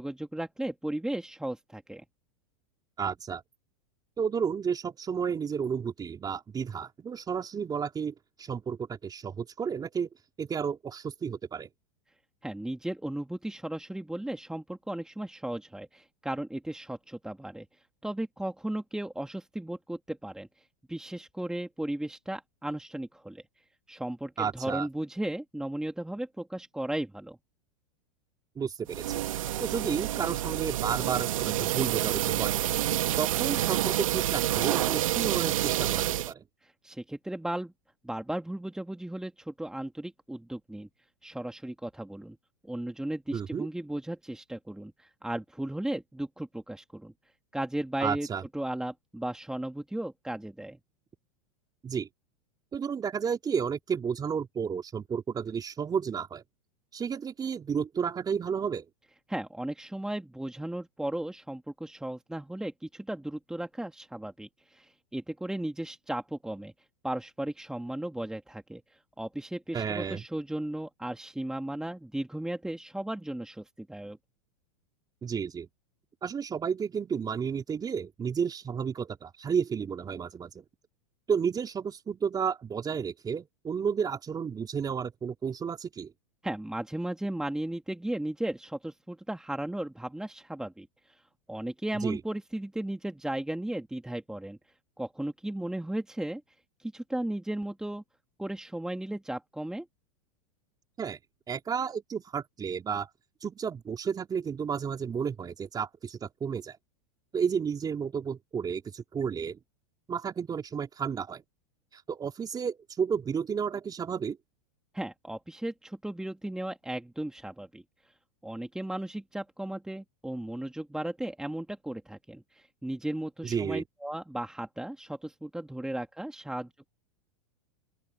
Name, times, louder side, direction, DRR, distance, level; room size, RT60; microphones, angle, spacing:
voice 1, 0.0-2.0 12.4-17.7 18.0-23.4 23.9-27.4 36.6-37.7 38.0-40.9 41.2-42.4 42.6-47.1 47.5-48.3 48.5-50.8 59.3-66.7 67.0-74.2 86.4-94.6 95.0-96.4 96.8-98.0 98.4-99.9 114.9-118.1 118.4-126.9, right 1 dB, 5° right, 2.1 m, -36 dB
voice 2, 3.0-3.4 4.2-10.1 10.4-11.7 24.4-24.9 28.6-29.2 29.6-32.6 33.2-36.4 43.3-43.7 48.0-48.4 51.8-52.1 52.7-56.4 56.9-58.9 69.7-70.2 75.2-75.7 76.2-80.5 81.3-86.1 92.0-92.2 101.0-101.2 101.5-103.1 103.4-106.8 107.3-109.6 110.1-111.4 111.9-114.4 123.4-123.8, right 6 dB, 20° right, 3.6 m, -32 dB
Dishwasher water, 28.9-36.3, right 13 dB, 75° right, 1.5 m, -28 dB
open air
hypercardioid pair, 105°, 17 cm